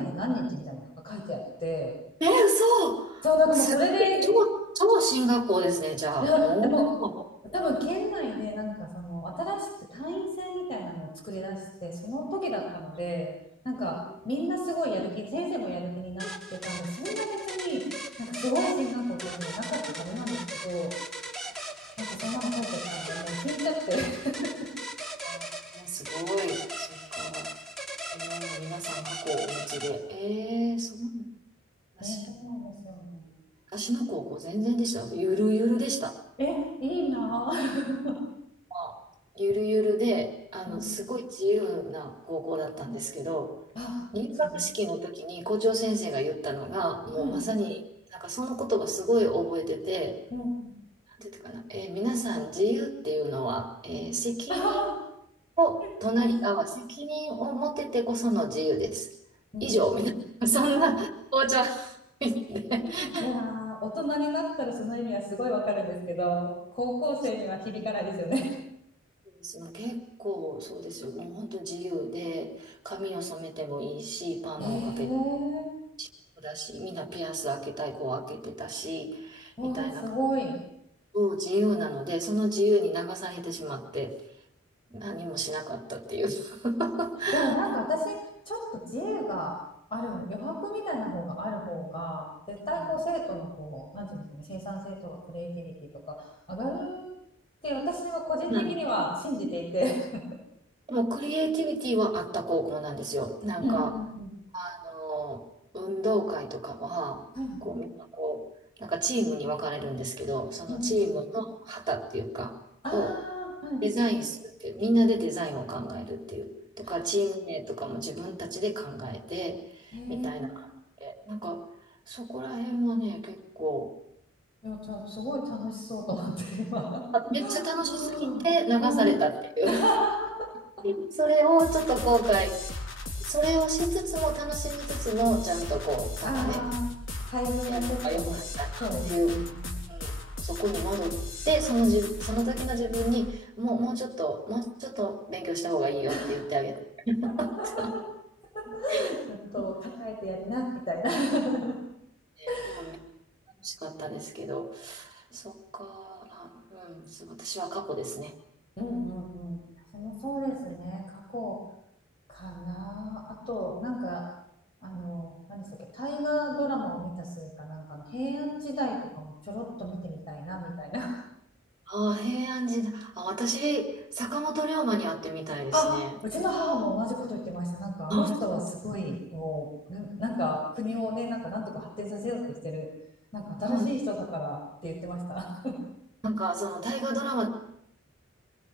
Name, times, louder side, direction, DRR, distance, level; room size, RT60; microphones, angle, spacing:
voice 1, 0.0-1.9 3.2-4.2 6.2-6.9 7.5-13.3 13.6-14.0 14.2-17.9 18.2-20.9 22.0-24.7 32.0-33.3 36.4-38.2 40.7-41.1 43.7-43.9 44.6-44.7 47.2-47.4 50.3-50.7 54.5-55.0 56.2-56.3 59.5-59.8 60.5-60.8 62.8-68.5 74.6-75.7 79.6-80.6 87.3-88.2 88.5-89.5 89.9-95.7 96.1-96.2 96.5-97.0 97.6-100.2 103.6-104.3 107.3-107.6 110.7-111.0 112.8-113.8 116.8-116.9 119.9-120.6 124.6-127.0 127.4-128.4 128.8-129.1 129.6-130.5 130.8-130.9 136.2-136.9 137.3-138.4 138.8-139.7 146.1-146.4 147.6-148.0 148.5-151.8 152.5-152.9 158.8-159.6 159.9-161.6 162.3-164.2 164.8-165.7 165.9-171.2 175.7-176.0 176.2-182.9 183.3-185.8, equal, 25° left, 0 dB, 6.5 m, -31 dB
voice 2, 2.2-3.2 3.7-4.4 4.8-6.7 7.0-7.1 14.0-14.2 25.2-25.4 25.7-27.5 28.1-31.3 32.0-32.2 33.7-36.2 38.7-38.9 39.4-43.5 44.1-47.8 48.1-50.2 51.2-55.0 55.6-59.1 59.6-60.1 60.4-61.9 62.2-63.4 69.4-72.5 72.8-75.1 76.0-76.1 76.4-80.0 81.1-84.1 84.9-87.7 92.7-92.9 98.5-98.7 100.9-103.9 104.5-105.4 105.7-107.2 107.6-107.9 108.1-108.4 108.8-112.5 112.9-113.1 113.8-116.5 116.8-119.6 120.1-120.7 121.0-121.6 122.1-123.9 127.1-128.1 128.4-129.8 130.8-132.6 133.3-136.6 137.7-139.4 139.9-140.1 140.4-141.2 141.5-147.9 148.9-149.2 152.4-153.0 153.6-158.3 171.9-176.1 178.1-178.6 183.7-183.9 186.2-187.5, right 1 dB, 20° right, 3 dB, 3.8 m, -29 dB
sound 1, 16.2-29.9, right 1 dB, ahead, 2.6 m, -39 dB
sound 2, 131.6-143.3, left 2 dB, 85° left, 4.0 m, -36 dB
26.0 x 22.5 x 8.2 m, 0.74 s
head